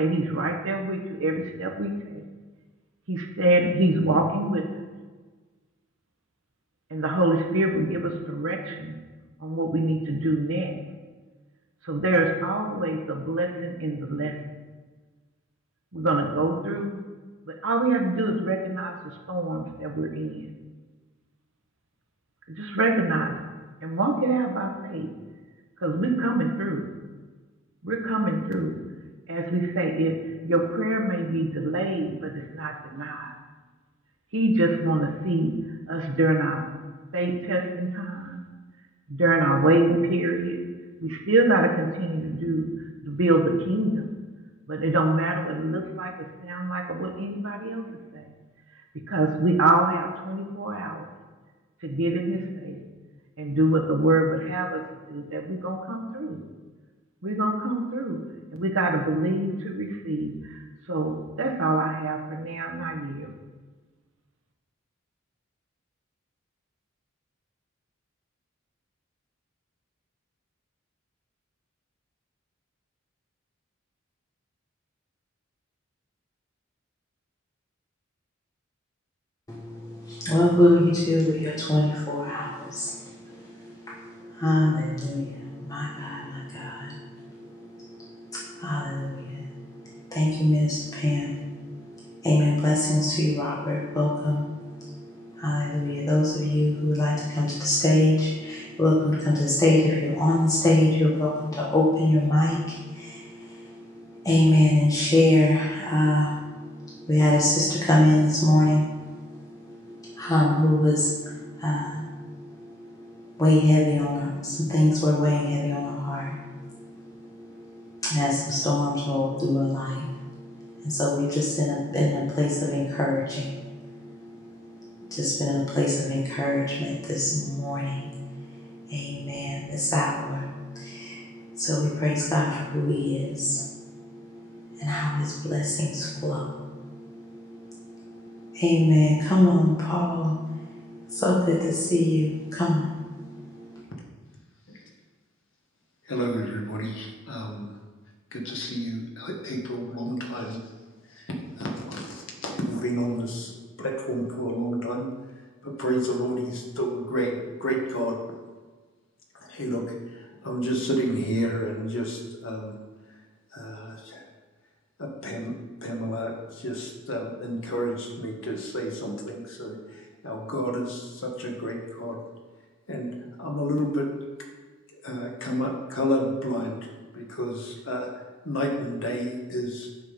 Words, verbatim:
And he's right there with you every step we take. He's standing, he's walking with us. And the Holy Spirit will give us direction on what we need to do next. So there is always a blessing in the lesson. We're going to go through, but all we have to do is recognize the storms that we're in. Just recognize it and walk it out by faith, because we're coming through. We're coming through. As we say, if your prayer may be delayed, but it's not denied. He just wants to see us during our faith testing time, during our waiting period. We still got to continue to do, to build the kingdom. But it don't matter what it looks like, it sounds like, or what anybody else is saying. Because we all have twenty-four hours to get in his face and do what the word would have us to do, that we're going to come through. We're going to come through. And we got to believe to receive. So that's all I have for now. Not you. What will you do with your twenty-four hours? Hallelujah. My God, my God. Hallelujah. Thank you, Minister Pam. Amen. Blessings to you, Robert. Welcome. Hallelujah. Those of you who would like to come to the stage, you're welcome to come to the stage. If you're on the stage, you're welcome to open your mic. Amen. And share. Uh, we had a sister come in this morning. Um, who was uh, weighed heavy on her. Some things were weighing heavy on her heart. As some storms rolled through her life. And so we've just been in a, been in a place of encouraging. Just been in a place of encouragement this morning. Amen. This hour. So we praise God for who he is and how his blessings flow. Amen. Come on, Paul. So good to see you. Come on. Hello, everybody. Um, good to see you, April. Long time. Um, I've been on this platform for a long time, but praise the Lord, he's still a great, great God. Hey, look, I'm just sitting here and just um, uh, Uh, Pam, Pamela just uh, encouraged me to say something. So our God is such a great God, and I'm a little bit uh, color blind because uh, night and day is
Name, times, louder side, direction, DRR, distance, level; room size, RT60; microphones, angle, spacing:
voice 1, 0.0-2.2 3.1-4.8 6.9-9.0 9.4-10.7 11.8-14.4 15.9-17.0 17.5-18.9 19.3-20.5 22.5-23.3 23.8-25.1 25.8-26.9 27.8-28.8 29.3-30.2 30.4-33.4 34.3-35.5 35.9-36.6 37.1-38.4 39.1-40.6 41.0-42.7 43.0-44.1 44.7-47.8 48.1-48.3 49.1-51.0 51.8-52.8 53.4-54.8 55.1-56.4 57.2-58.2 58.5-60.6 60.9-63.3, right 2 dB, 75° right, 3 dB, 1.2 m, -25 dB
voice 2, 79.5-79.8 80.1-83.4 83.6-87.3 87.6-89.6 90.1-91.4 92.2-103.8 104.1-112.1 113.2-116.4 116.8-116.9 117.3-117.4 118.0-123.9 124.2-124.4 125.1-133.6 134.0-134.1 134.4-143.8, left 1 dB, 15° left, -5 dB, 1.3 m, -24 dB
voice 3, 146.0-147.8 148.3-150.6 151.1-155.1 155.6-158.2 159.3-162.8 163.5-164.3 165.0-165.5 165.8-172.2 172.9-173.1 173.4-174.1 174.9-179.9, equal, 70° left, 1 dB, 1.7 m, -30 dB
9.3 x 6.0 x 5.1 m, 1.3 s
head